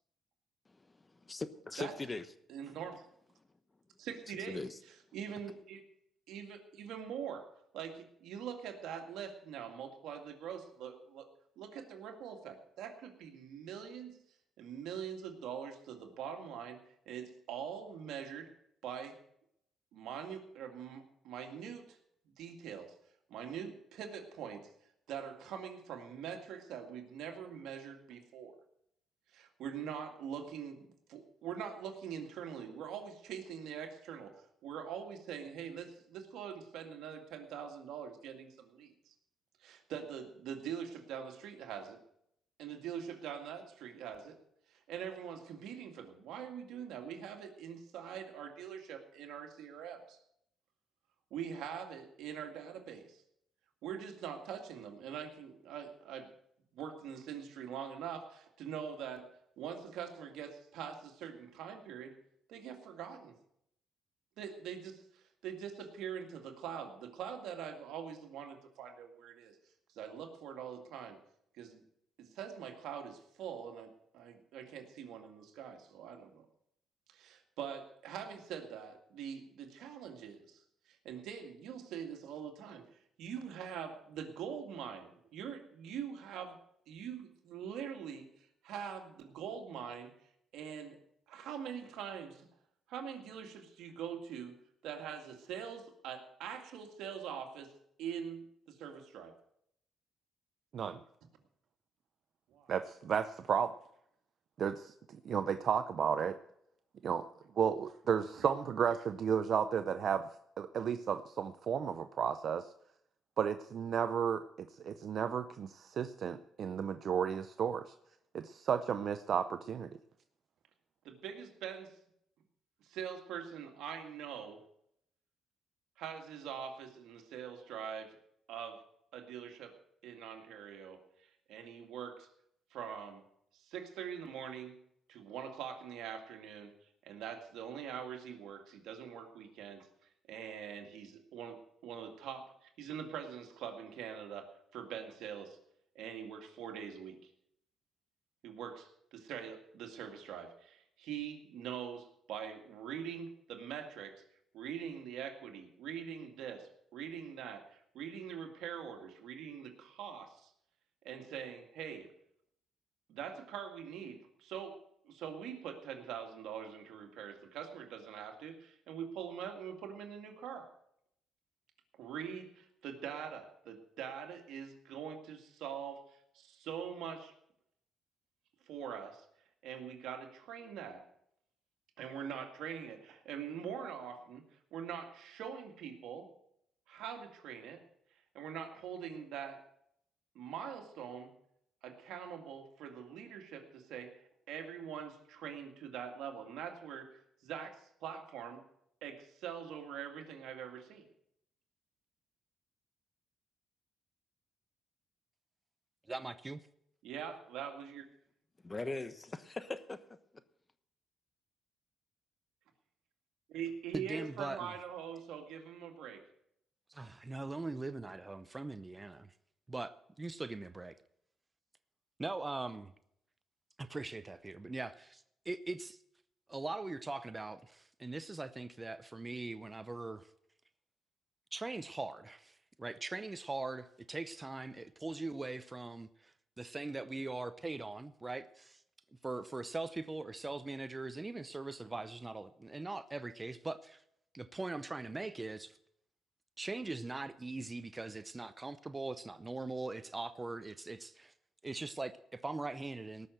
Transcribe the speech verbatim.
sixty days. In normal. sixty days. days. Even, even, even more. Like, you look at that lift now, multiply the gross, look, look, look at the ripple effect. That could be millions and millions of dollars to the bottom line, and it's all measured by minu or minute details, minute pivot points that are coming from metrics that we've never measured before. We're not looking for, we're not looking internally. We're always chasing the external. We're always saying, hey, let's let's go out and spend another ten thousand dollars getting some leads. That the, the dealership down the street has it, and the dealership down that street has it, and everyone's competing for them. Why are we doing that? We have it inside our dealership in our C R Ms. We have it in our database. We're just not touching them. And I can I I've worked in this industry long enough to know that once the customer gets past a certain time period, they get forgotten. They, they just they disappear into the cloud. The cloud that I've always wanted to find out where it is, because I look for it all the time, because it says my cloud is full and I, I, I can't see one in the sky, so I don't know. But having said that, the, the challenge is, and David, you'll say this all the time, you have the gold mine. You're, you have, you literally have the gold mine, and how many times, how many dealerships do you go to that has a sales, an actual sales office in the service drive? None. That's that's the problem. There's, you know, they talk about it. You know, well, there's some progressive dealers out there that have at least some, some form of a process, but it's never it's it's never consistent in the majority of stores. It's such a missed opportunity. The biggest Benz salesperson I know has his office in the sales drive of a dealership in Ontario, and he works from six thirty in the morning to one o'clock in the afternoon, and that's the only hours he works. He doesn't work weekends, and he's one, one of the top, he's in the President's Club in Canada for Benz sales, and he works four days a week. He works the, the service drive. He knows by reading the metrics, reading the equity, reading this, reading that, reading the repair orders, reading the costs, and saying, hey, that's a car we need. So so we put ten thousand dollars into repairs. The customer doesn't have to, and we pull them out and we put them in a new car. Read the data. The data is going to solve so much for us, and we got to train that. And we're not training it. And more often, we're not showing people how to train it, and we're not holding that milestone accountable for the leadership to say everyone's trained to that level. And that's where Zach's platform excels over everything I've ever seen. Is that my cue? Yeah, that was your... That is. he he is from button. Idaho, so give him a break. Uh, no, I only live in Idaho. I'm from Indiana. But you can still give me a break. No, um, I appreciate that, Peter. But yeah, it, it's a lot of what you're talking about. And this is, I think, that for me, whenever training's hard, right? Training is hard. It takes time. It pulls you away from the thing that we are paid on, right? For for salespeople or sales managers and even service advisors, not all, and not every case. But the point I'm trying to make is change is not easy because it's not comfortable. It's not normal. It's awkward. It's it's it's just like if I'm right-handed and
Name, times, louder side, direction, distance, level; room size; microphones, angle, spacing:
voice 1, 1.3-2.2 4.5-4.7 208.6-210.0, left 3 dB, 25° left, 1.0 m, -40 dB
voice 2, 2.5-3.0 4.0-5.8 6.3-7.5 7.7-11.3 11.6-14.1 14.6-18.5 18.8-19.2 19.9-22.0 22.4-22.9 23.3-24.7 25.1-28.5 29.3-34.3 34.6-39.1 39.6-42.0 42.6-44.4 44.9-50.2 51.3-53.2 53.8-56.3 56.7-59.3 59.6-62.2 62.5-63.4 64.4-69.6 69.9-71.2 71.5-71.8 72.2-76.5 77.1-80.6 80.9-82.9 83.2-86.6 86.9-88.3 88.6-90.1 90.5-91.0 91.3-92.5 92.9-94.6 94.8-97.7 98.0-99.3 102.5-102.7 108.4-108.5 121.0-122.0 122.8-124.6 126.0-128.2 128.5-128.8 129.1-129.7 130.0-132.3 132.7-133.2 133.5-134.8 135.1-136.7 137.0-139.9 140.3-144.5 144.7-145.6 146.0-147.3 148.4-154.2 154.5-160.5 161.0-162.1 163.1-164.8 165.0-170.7 172.0-176.1 176.3-177.3 178.7-179.2 179.6-181.0 182.0-184.4 184.7-186.3 186.9-187.8 188.3-189.6 190.3-191.3 191.8-198.6 199.0-201.1 207.0-208.0 213.5-216.2, right 8 dB, 85° right, 2.1 m, -44 dB
voice 3, 102.7-103.7 104.6-104.9 105.2-106.4 107.0-107.3 107.6-110.3 110.6-112.7 113.4-114.4 114.7-117.9 118.3-119.9, right 7 dB, 60° right, 0.6 m, -33 dB
voice 4, 206.1-206.6 213.9-214.7 216.9-219.3 219.7-221.0 222.2-222.9 223.8-226.0 226.5-230.3 231.5-238.8 239.2-244.0 244.3-245.8 246.6-251.3 251.6-253.3, right 3 dB, 20° right, 0.7 m, -41 dB
18.5 x 6.5 x 7.8 m
cardioid pair, 90°, 0 cm